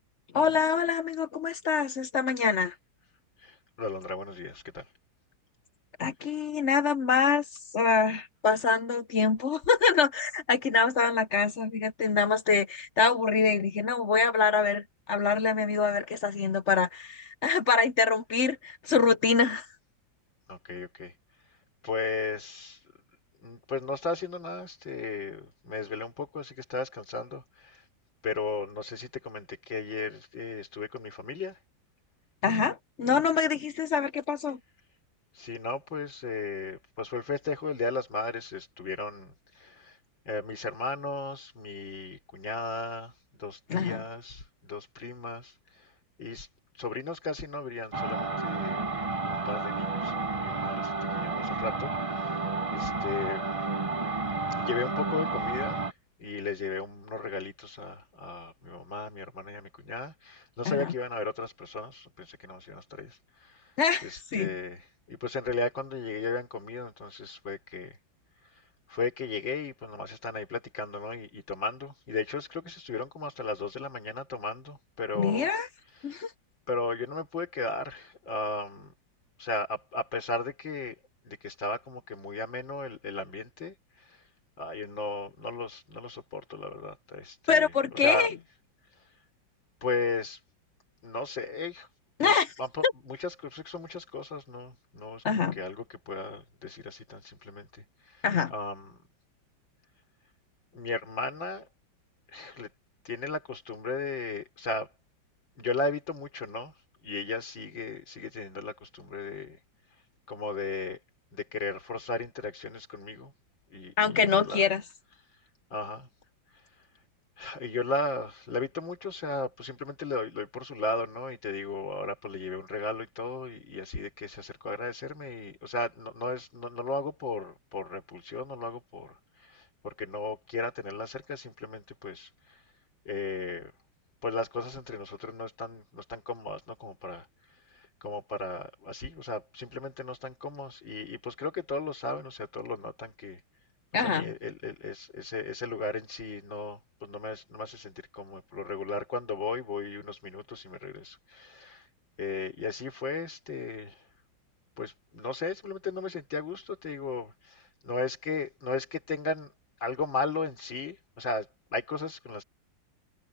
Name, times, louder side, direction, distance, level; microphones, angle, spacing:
voice 1, 0.3-2.7 6.0-7.4 7.7-19.7 32.4-34.6 43.7-44.0 60.7-60.9 63.8-64.5 75.2-75.7 76.0-76.3 87.5-88.3 92.2-92.5 92.8-92.9 95.2-95.6 98.2-98.5 114.0-114.8 143.9-144.3, left 5 dB, 55° left, 0.8 m, -25 dB
voice 2, 3.4-4.9 20.5-21.1 21.8-22.8 23.4-27.8 28.2-31.6 35.3-40.0 40.3-43.1 43.4-45.9 46.2-46.5 46.8-53.5 54.6-55.9 56.2-63.7 64.0-68.0 68.9-75.5 76.0-76.2 76.7-78.9 79.4-81.0 81.2-84.2 84.6-88.3 89.8-90.4 91.0-91.9 92.2-92.3 92.6-98.3 98.5-99.0 100.7-101.7 102.3-102.7 103.0-104.9 105.6-106.7 107.0-109.6 110.3-111.0 111.3-113.3 113.7-114.6 115.7-116.1 117.4-132.6 133.1-133.7 134.2-137.3 137.7-143.4 143.9-151.9 152.2-154.0 154.8-159.5 159.8-162.4, left 3 dB, 85° left, 4.4 m, -35 dB
sound 1, 47.9-55.9, right 3 dB, 30° right, 0.6 m, -31 dB
omnidirectional pair, 2.0 m